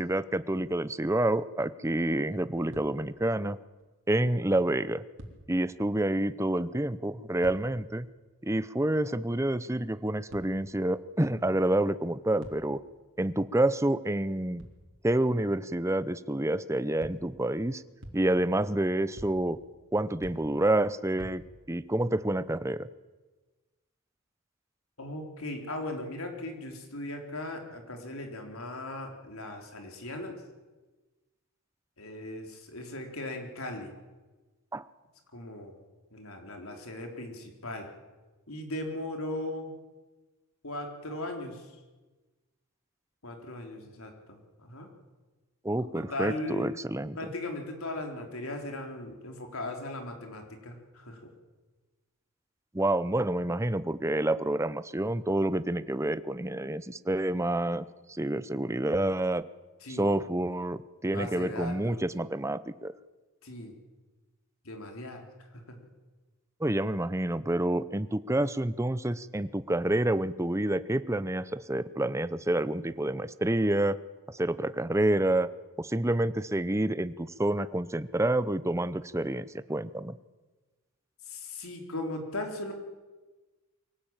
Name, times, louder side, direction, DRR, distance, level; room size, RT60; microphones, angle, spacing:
voice 1, 0.0-3.6 4.1-5.0 5.5-8.1 8.4-12.8 13.2-14.7 15.0-17.8 18.1-19.6 19.9-21.4 21.7-22.9 34.7-34.9 45.6-47.2 52.7-59.4 59.9-62.9 66.6-74.0 74.3-75.5 75.8-80.2, right 1 dB, 15° right, 14 dB, 0.7 m, -28 dB
sound 1, 2.7-3.3 3.8-3.9 5.2-5.8 7.4-8.0 10.3-10.9 12.4-13.0 14.6-15.1 17.0-17.5 18.0-18.6 19.2-19.8 20.2-20.8 21.2-21.8, equal, 55° right, 3.5 m, -48 dB
voice 2, 25.0-30.4 32.0-33.9 35.3-35.7 36.1-37.9 38.5-39.7 40.6-41.7 43.2-44.9 45.9-46.7 47.2-51.3 59.8-60.2 61.1-62.1 63.4-63.7 64.6-65.2 65.5-65.6 81.2-82.7, left 1 dB, 75° left, 3 dB, 4.0 m, -38 dB
23.5 x 17.5 x 9.0 m, 1.2 s
head